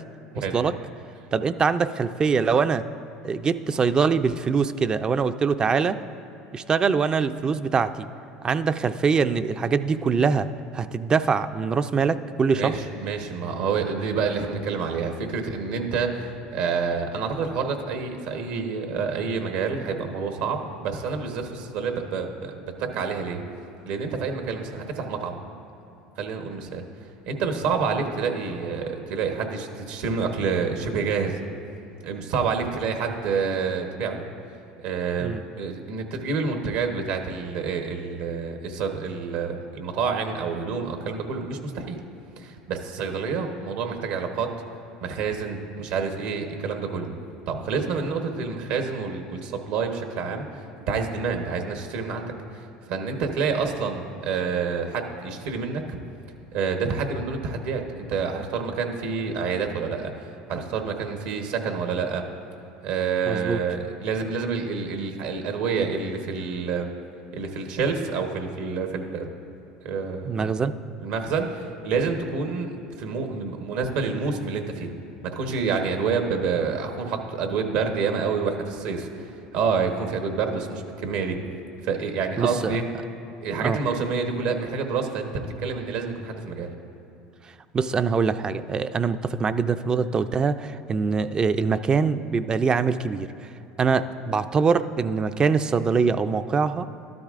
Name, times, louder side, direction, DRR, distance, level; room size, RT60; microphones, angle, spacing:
voice 1, 0.4-0.8 1.3-2.8 3.2-6.0 6.5-8.1 8.4-10.5 10.7-12.8 35.2-35.4 63.3-63.6 70.3-70.7 82.4-82.8 83.6-83.8 87.7-93.5 93.8-96.9, right 5 dB, 25° right, 11 dB, 0.4 m, -23 dB
voice 2, 12.5-23.4 23.9-25.4 26.2-26.8 27.3-31.5 32.0-34.2 34.8-42.0 42.4-44.5 45.0-47.1 47.5-50.5 50.9-56.0 56.5-57.8 58.1-62.2 62.8-66.9 67.3-69.2 69.8-70.5 71.0-74.9 75.3-81.4 81.8-82.8 83.4-86.7, right 5 dB, 75° right, 4 dB, 1.1 m, -28 dB
12.5 x 12.0 x 2.5 m, 2.9 s
supercardioid pair, 110°, 3 cm